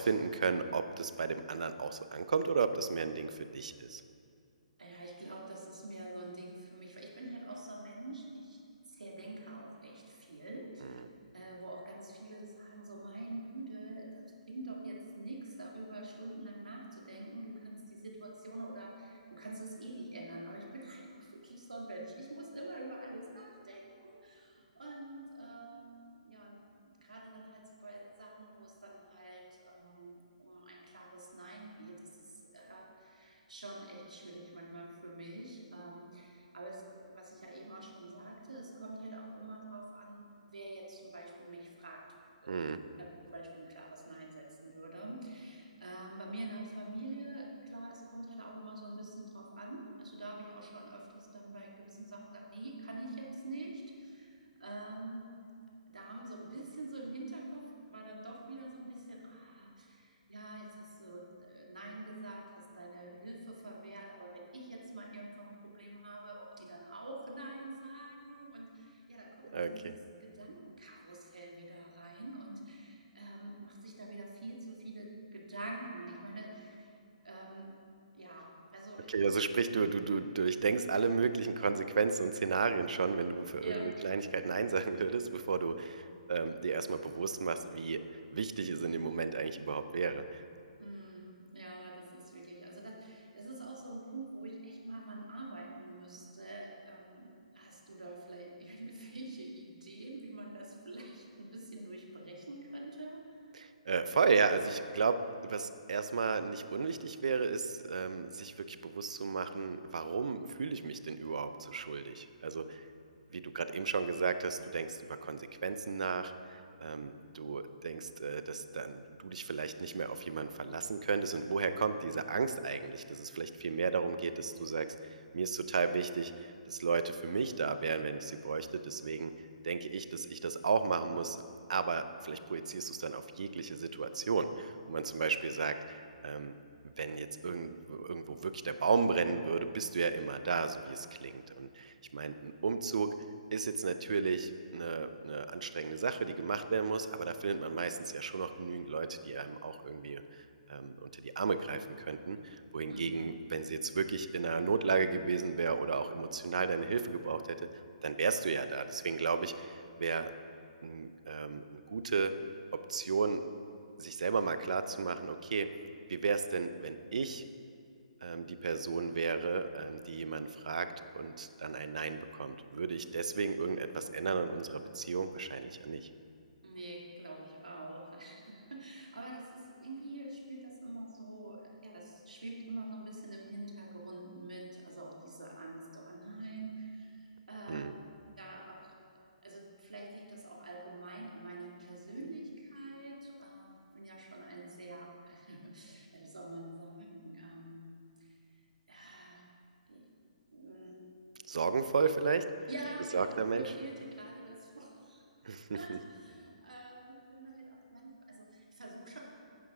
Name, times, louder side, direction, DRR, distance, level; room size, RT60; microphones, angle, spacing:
voice 1, 0.0-4.0 42.5-42.8 69.5-69.9 79.1-88.0 88.3-90.4 103.5-112.8 113.3-124.9 125.3-129.3 129.6-131.4 131.7-136.6 137.0-143.2 143.5-150.2 150.7-157.6 158.0-160.3 160.8-162.4 162.7-163.5 164.0-165.7 166.1-167.4 168.2-176.1 187.7-187.9 201.5-202.5 203.1-203.6 205.4-206.0, right 5 dB, 70° right, 11 dB, 0.6 m, -33 dB
voice 2, 4.8-8.6 8.9-11.0 11.3-42.1 42.4-42.7 43.3-55.4 55.9-76.9 77.2-77.7 78.1-79.1 83.6-83.9 90.8-103.4 152.9-153.1 176.6-187.9 188.4-189.0 189.4-198.3 198.9-199.5 199.9-200.1 200.5-201.1 202.7-205.3 205.8-209.2, right 2 dB, 85° right, -1 dB, 2.0 m, -46 dB
11.0 x 9.7 x 3.6 m, 2.4 s
hypercardioid pair, 140°, 4 cm